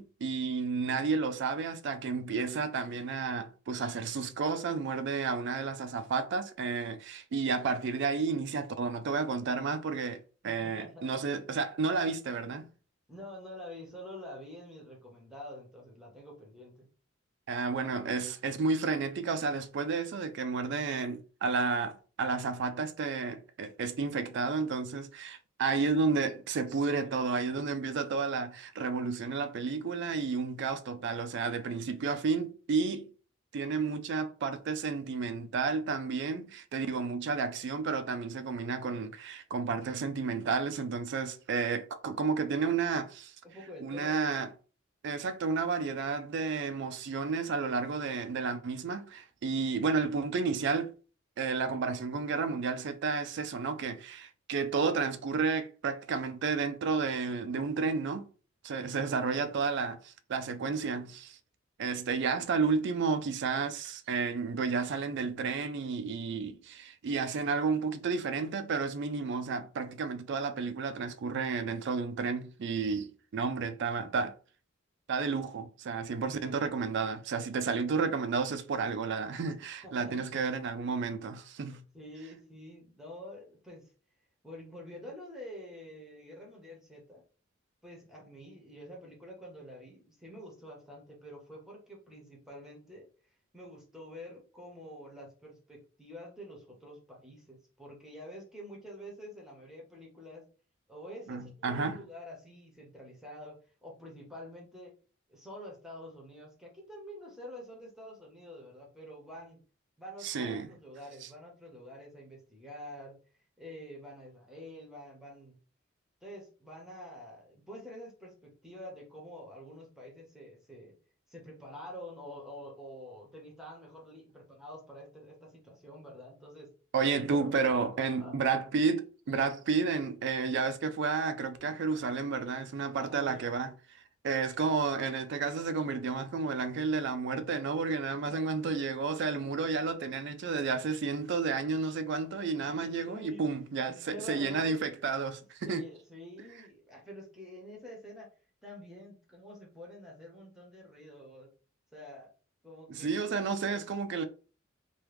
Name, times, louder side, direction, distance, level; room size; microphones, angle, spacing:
voice 1, 0.0-12.7 17.5-33.1 33.5-43.3 43.8-44.5 45.0-50.9 51.4-58.3 58.6-61.4 61.8-74.3 75.1-81.8 101.3-102.0 110.2-110.7 126.9-133.7 134.2-145.8 152.9-154.2, right 5 dB, 60° right, 0.4 m, -31 dB
voice 2, 10.5-11.2 13.1-16.9 40.4-40.5 43.4-44.2 59.3-59.6 79.8-80.4 81.9-83.9 84.4-87.2 87.8-93.1 93.5-100.4 100.9-103.5 103.8-104.9 105.3-109.6 110.0-113.2 113.6-115.6 116.2-120.9 121.3-126.7 127.3-127.5 128.1-128.4 133.0-133.5 138.3-138.4 142.6-143.4 143.9-144.8 145.6-148.3 148.6-151.5 151.9-152.3 152.6-153.1 153.6-153.8, equal, ahead, 1.0 m, -47 dB
3.0 x 2.3 x 3.3 m
head